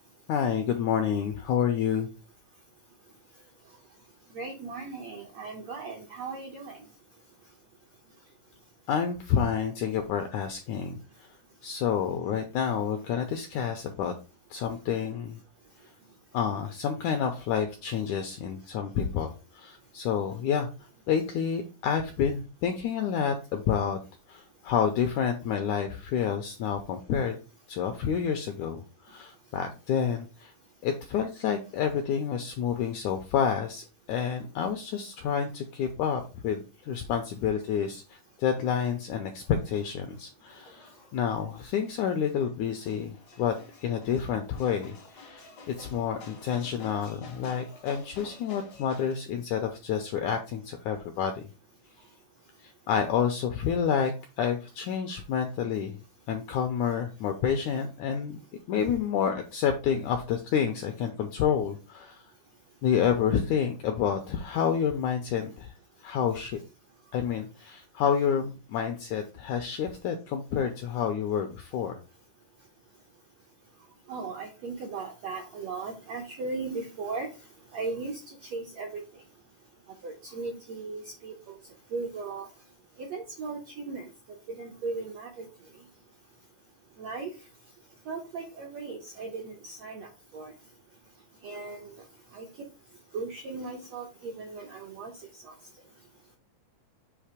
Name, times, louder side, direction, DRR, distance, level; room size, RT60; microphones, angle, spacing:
voice 1, 0.3-2.1 8.9-11.0 11.6-14.1 14.5-15.4 16.3-20.7 21.1-24.0 24.3-27.4 27.7-30.5 30.8-43.6 43.8-51.4 52.6-56.0 56.3-58.4 58.7-62.2 62.8-65.7 66.0-66.6 67.1-72.0, left 8 dB, 80° left, 5 dB, 1.7 m, -29 dB
voice 2, 4.3-6.8 74.1-77.3 77.7-79.0 80.0-81.6 81.9-82.5 83.0-84.0 84.5-85.5 87.0-87.3 88.1-90.1 90.3-90.5 91.4-91.9 92.3-92.5 93.1-95.1 95.4-95.5, right 4 dB, 75° right, 1 dB, 1.5 m, -37 dB
sound 1, 38.5-49.1, left 4 dB, 65° left, 1.1 m, -51 dB
7.6 x 2.9 x 4.9 m, 0.32 s
omnidirectional pair, 4.3 m